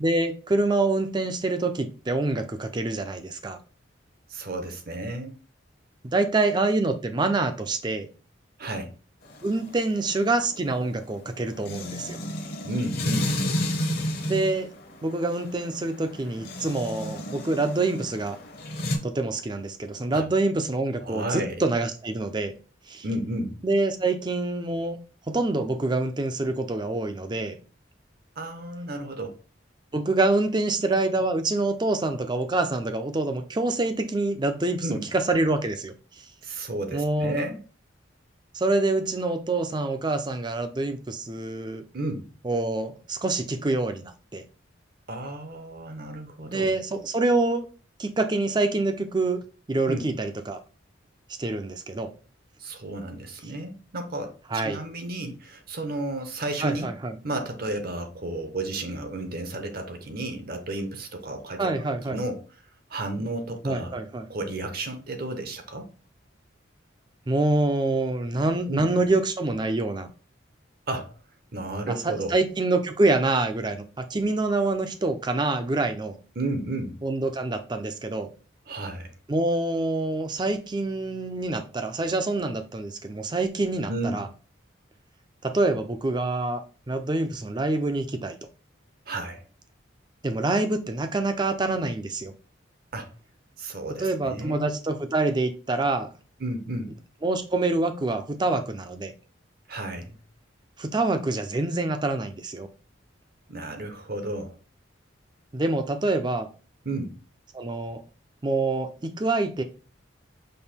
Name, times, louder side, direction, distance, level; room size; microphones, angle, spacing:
voice 1, 0.0-3.6 6.1-8.1 9.4-12.2 14.3-14.7 15.0-18.4 19.0-22.5 22.9-23.0 23.6-25.0 25.3-27.6 29.9-36.2 36.9-37.4 38.5-41.8 42.4-44.4 46.5-47.7 48.0-49.4 49.7-50.6 51.4-52.1 54.5-54.8 56.6-57.2 61.6-62.2 63.6-64.3 67.3-70.1 71.9-76.2 77.0-78.3 79.3-84.3 85.4-86.6 86.9-88.4 90.2-92.3 94.0-96.1 97.2-99.1 100.8-102.7 105.5-106.5 107.5-108.0 108.4-109.6, right 2 dB, 20° right, 0.4 m, -26 dB
voice 2, 4.3-5.4 8.6-8.9 12.6-13.3 20.1-20.2 21.0-21.6 23.0-23.6 28.4-29.4 34.8-35.1 36.4-37.6 41.9-42.3 45.1-46.7 49.9-50.1 52.6-54.3 54.6-56.9 57.2-61.7 62.1-62.4 62.9-63.9 64.3-65.9 68.7-68.9 70.9-71.1 71.5-72.4 76.4-77.0 78.7-79.1 83.9-84.2 89.1-89.4 92.9-93.1 93.6-94.7 96.4-96.9 99.7-100.2 103.5-104.6 106.8-107.1, right 2 dB, 50° right, 0.8 m, -32 dB
sound 1, 9.2-19.0, left 1 dB, 50° left, 0.9 m, -32 dB
5.3 x 2.2 x 4.3 m
head